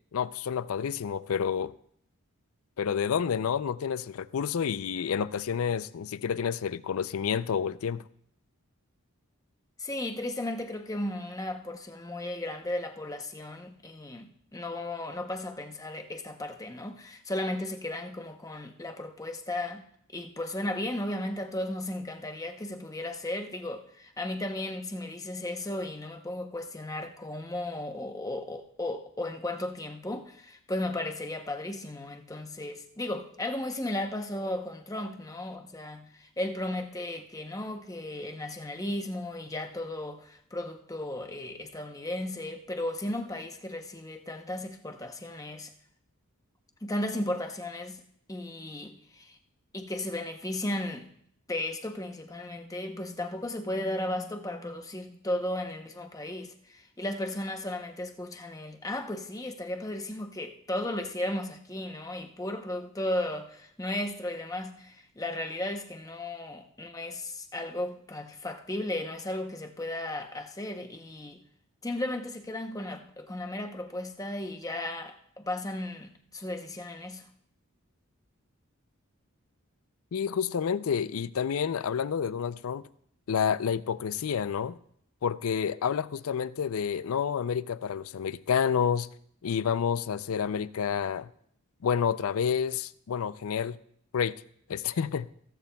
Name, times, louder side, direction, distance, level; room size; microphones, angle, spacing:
voice 1, 0.1-1.7 2.8-8.0 80.1-82.8 83.3-84.8 85.2-89.1 89.4-91.3 91.8-93.8 94.1-94.3 94.7-95.3, left 7 dB, 70° left, 0.4 m, -29 dB
voice 2, 9.8-45.7 46.8-49.4 49.7-51.1 51.5-71.4 71.8-77.3, left 1 dB, 15° left, 0.7 m, -35 dB
16.0 x 14.0 x 2.3 m
head